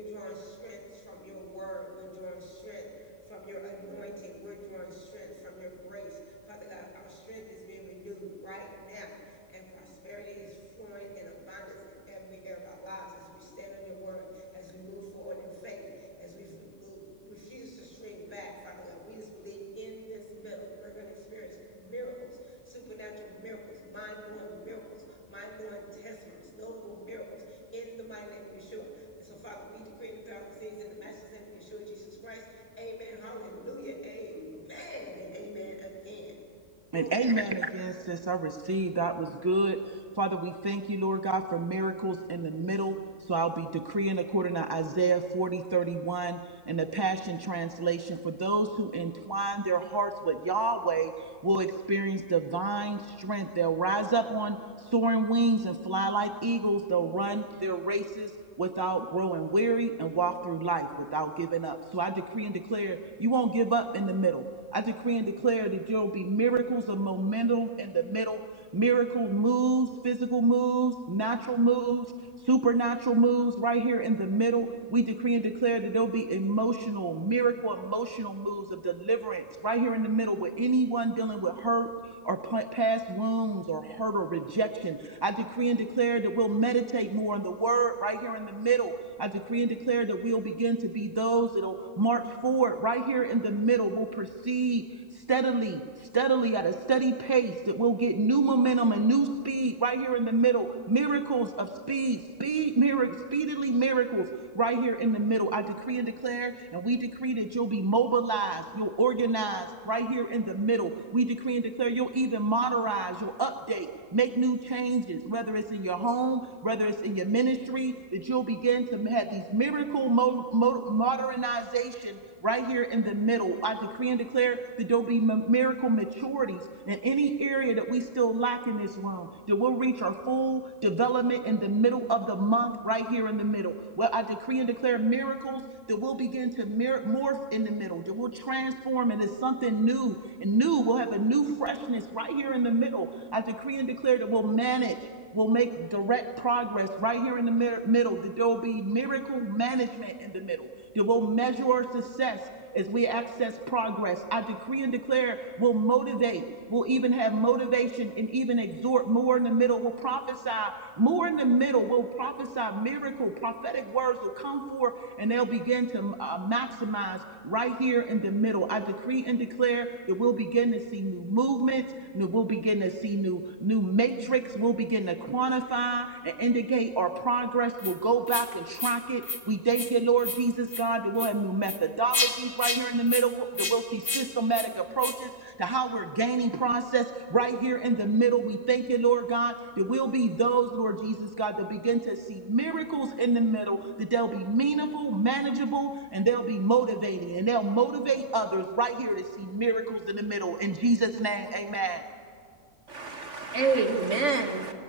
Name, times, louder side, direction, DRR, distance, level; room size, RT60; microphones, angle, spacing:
voice 1, 0.0-36.4 36.9-37.2, equal, 10° left, -3 dB, 6.7 m, -44 dB
voice 2, 36.9-46.4 46.7-64.4 64.7-68.4 68.7-72.1 72.4-88.9 89.2-104.3 104.5-135.6 135.9-145.0 145.3-150.7 150.9-202.0, right 3 dB, 25° right, 5 dB, 0.5 m, -27 dB
sound 1, 177.8-177.9 178.3-178.5 178.7-178.9 179.2-179.4 179.7-179.9 180.2-180.4 180.7-180.8 181.1-181.3 181.6-181.8 182.1-182.3 182.6-182.8 183.1-183.2 183.5-183.7 184.0-184.2 184.5-184.7 185.0-185.1, left 3 dB, 65° left, 2.7 m, -30 dB
voice 3, 202.9-204.7, right 4 dB, 65° right, 4 dB, 1.7 m, -27 dB
24.5 x 18.5 x 9.7 m, 2.2 s
omnidirectional pair, 1.4 m